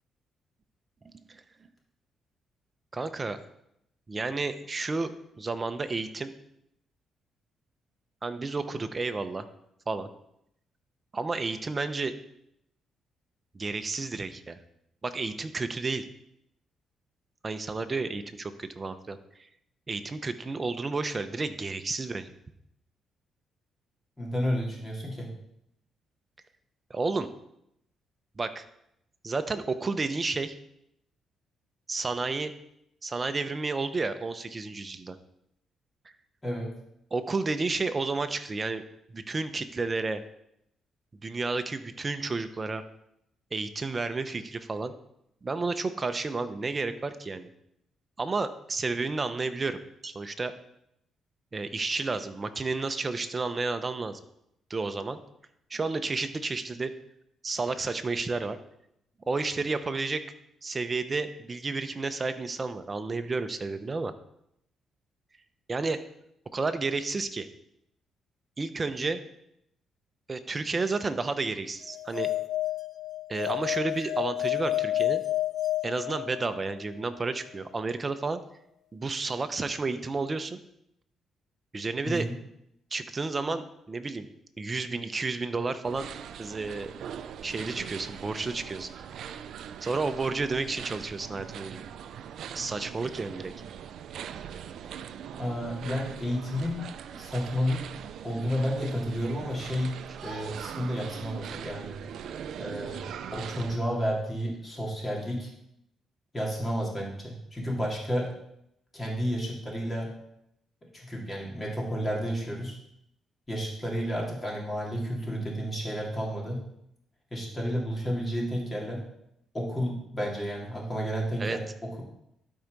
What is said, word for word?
Kanka yani şu zamanda eğitim hani biz okuduk eyvallah falan. Ama eğitim bence gereksiz direkt ya. Bak eğitim kötü değil. Hani insanlar diyor ya eğitim çok kötü falan filan. Eğitim kötünün olduğunu boş ver. Direkt gereksiz bence. Neden öyle düşünüyorsun ki? Ya oğlum bak zaten okul dediğin şey sanayi sanayi devrimi oldu ya on sekizinci yüzyılda. Evet. Okul dediğin şey o zaman çıktı. Yani bütün kitlelere, dünyadaki bütün çocuklara eğitim verme fikri falan. Ben buna çok karşıyım abi. Ne gerek var ki yani? Ama sebebini de anlayabiliyorum. Sonuçta e, işçi lazım. Makinenin nasıl çalıştığını anlayan adam lazımdı o zaman. Şu anda çeşitli çeşitli salak saçma işler var. O işleri yapabilecek seviyede bilgi birikimine sahip insan var. Anlayabiliyorum sebebini ama. Yani o kadar gereksiz ki. İlk önce e, Türkiye'de zaten daha da gereksiz. Hani e, ama şöyle bir avantajı var Türkiye'nin. En azından bedava yani cebinden para çıkmıyor. Amerika'da falan bu salak saçma eğitim alıyorsun. Üzerine bir Hı hı. de çıktığın zaman ne bileyim yüz bin iki yüz bin dolar falan e, şeyli çıkıyorsun, borçlu çıkıyorsun. Sonra o borcu ödemek için çalışıyorsun hayatın boyunca. Saçmalık yani direkt. Aa, yani eğitimin saçmalık olduğuna ben de katılıyorum ama şey e, kısmını da yadsımamak yani e, o çocuğa verdiği sosyallik yadsınamaz bence. Çünkü başka kendi yaşıtlarıyla çünkü yani metropollerde yaşıyoruz. Yaşıtlarıyla artık hani mahalle kültürü dediğimiz şeyler kalmadı. Yaşıtlarıyla buluşabileceği tek yerler okul bence yani aklıma gelen tek yer Evet. okul.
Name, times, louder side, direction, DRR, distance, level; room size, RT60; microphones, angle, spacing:
voice 1, 1.0-1.4 2.9-3.4 4.1-5.1 5.4-6.3 8.2-9.5 9.9-10.1 11.1-12.1 13.5-14.6 15.0-16.1 17.4-19.2 19.9-22.3 26.9-27.3 28.4-28.6 29.2-30.5 31.9-32.5 33.0-35.2 37.1-38.8 39.1-40.2 41.2-42.8 43.5-44.9 45.4-47.5 48.2-50.5 51.5-54.2 54.7-55.2 55.7-56.9 57.4-58.6 59.3-60.2 60.6-64.1 65.7-66.0 66.5-67.5 68.6-69.2 70.3-72.3 73.3-75.2 75.8-78.4 78.9-80.6 81.7-82.3 82.9-84.3 84.6-86.1 86.4-86.9 87.4-88.9 89.8-91.8 92.5-93.5 121.4-121.6, right 3 dB, 30° right, 10 dB, 0.8 m, -31 dB
voice 2, 24.2-25.3 36.4-36.7 82.0-82.3 95.4-96.8 97.1-97.8 98.2-99.9 100.2-101.9 102.6-103.0 103.3-105.5 106.3-108.3 108.9-110.1 110.9-112.8 113.5-116.6 117.3-119.0 119.5-121.6, equal, 20° left, -3 dB, 3.3 m, -31 dB
sound 1, 71.9-76.7, left 14 dB, 60° left, 0.8 m, -30 dB
sound 2, 85.8-103.8, right 8 dB, 70° right, 0.4 m, -41 dB
12.0 x 4.7 x 5.3 m, 0.77 s
cardioid pair, 90°, 0 cm